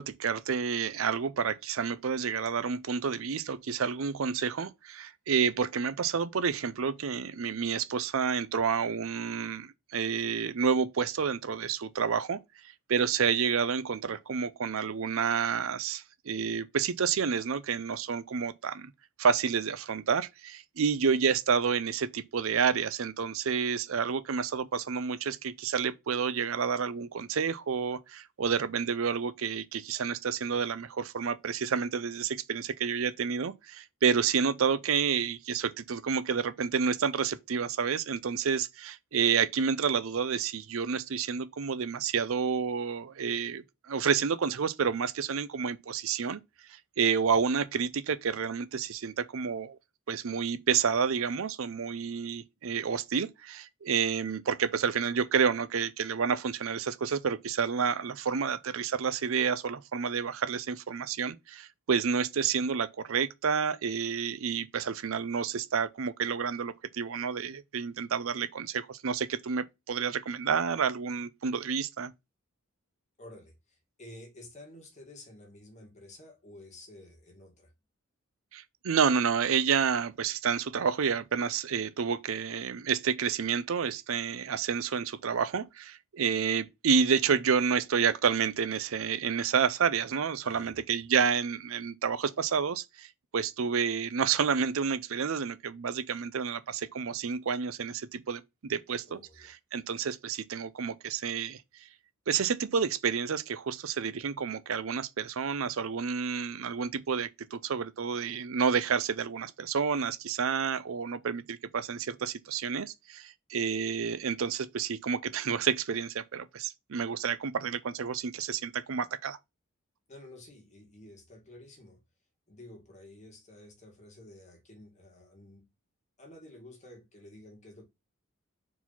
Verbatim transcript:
platicarte algo para quizá me puedas llegar a dar un punto de vista o quizá algún consejo, eh, porque me ha pasado, por ejemplo, que mi mi esposa entró a un, eh, nuevo puesto dentro de su trabajo, pero se ha llegado a encontrar como con algunas, eh, pues, situaciones, ¿no? Que no son como tan fáciles de afrontar, y yo ya he estado en ese tipo de áreas. Entonces, algo que me ha estado pasando mucho es que quizá le puedo llegar a dar algún consejo, o de repente veo algo que que quizá no está haciendo de la mejor forma, precisamente desde esa experiencia que yo ya he tenido, pero sí he notado que que su actitud como que de repente no es tan receptiva, ¿sabes? Entonces, eh, aquí me entra la duda de si yo no estoy siendo como demasiado, eh, ofreciendo consejos, pero más que suenen como a imposición, eh, o a una crítica que realmente se sienta como, pues, muy pesada, digamos, o muy, eh, hostil, em, porque, pues, al final yo creo, ¿no? Que que le van a funcionar esas cosas, pero quizás la la forma de aterrizar las ideas, o la forma de bajarle esa información, pues, no esté siendo la correcta, eh, y, pues, al final no se está como que logrando el objetivo, ¿no? De de intentar darle consejos. No sé qué tú me podrías recomendar, algún punto de vista. Órale. Eh, ¿están ustedes en la misma empresa o es, eh, en otra? No, no, no, ella, pues, está en su trabajo y apenas, eh, tuvo que este crecimiento, este ascenso en su trabajo, eh, y de hecho, yo no estoy actualmente en ese en esas áreas, ¿no? Solamente que ya en en trabajos pasados, pues, tuve no solamente una experiencia, sino que básicamente me la pasé como cinco años en ese tipo de de puestos. Oh, ya. Entonces, pues sí, tengo como que ese pues ese tipo de experiencias que justo se dirigen como que a algunas personas o algún algún tipo de actitud, sobre todo de no dejarse de algunas personas, quizá, o no permitir que pasen ciertas situaciones. Eh, entonces, pues sí, como que tengo esa experiencia, pero, pues, me gustaría compartirle consejos sin que se sienta como atacada. No, no, no, sí, y y está clarísimo. Digo, por ahí está esta frase de a quién a a n a nadie le gusta que le digan qué es lo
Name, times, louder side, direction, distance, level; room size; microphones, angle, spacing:
voice 1, 0.0-12.4 12.9-18.9 19.2-46.4 46.7-49.8 50.1-72.1 78.5-101.6 102.3-119.4, right 6 dB, 70° right, 0.5 m, -29 dB
voice 2, 73.2-77.7 90.4-91.0 99.1-99.5 120.1-122.0 122.5-125.7 126.2-127.8, left 1 dB, 30° left, 2.0 m, -51 dB
4.7 x 4.0 x 5.5 m
head